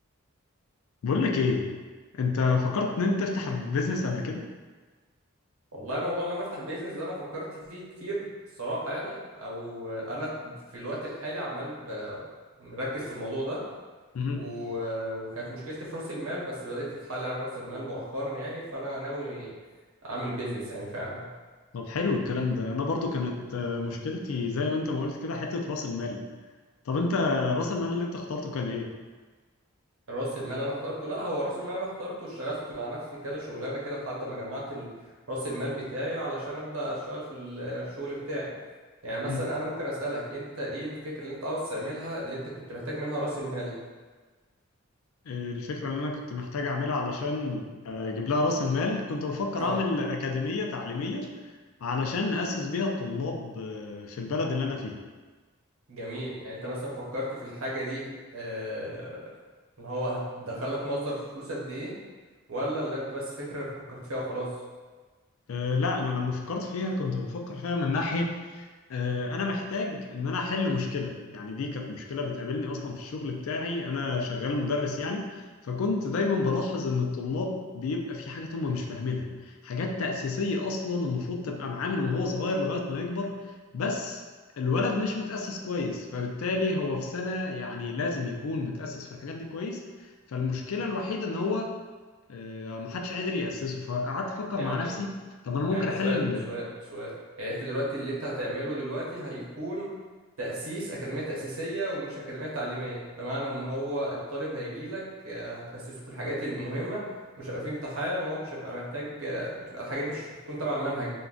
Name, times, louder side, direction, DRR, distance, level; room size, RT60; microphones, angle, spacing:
voice 1, 1.0-1.7 2.1-4.5 14.1-14.5 21.7-26.2 26.9-28.9 39.2-39.4 45.3-51.3 51.8-55.0 65.5-68.6 68.9-83.4 83.7-84.2 84.6-89.8 90.3-91.7 92.3-95.1 95.4-96.5, left 3 dB, 75° left, 2 dB, 0.4 m, -30 dB
voice 2, 5.7-8.2 8.6-12.2 12.6-13.6 14.3-19.5 20.0-21.3 30.1-34.9 35.3-38.5 39.0-43.7 49.6-49.8 55.9-59.3 59.8-61.9 62.5-64.5 94.5-94.9 95.7-96.2 96.5-96.7 96.9-97.1 97.4-99.9 100.4-107.0 107.4-111.1, equal, 75° right, -5 dB, 0.8 m, -34 dB
3.7 x 2.2 x 2.3 m, 1.4 s
head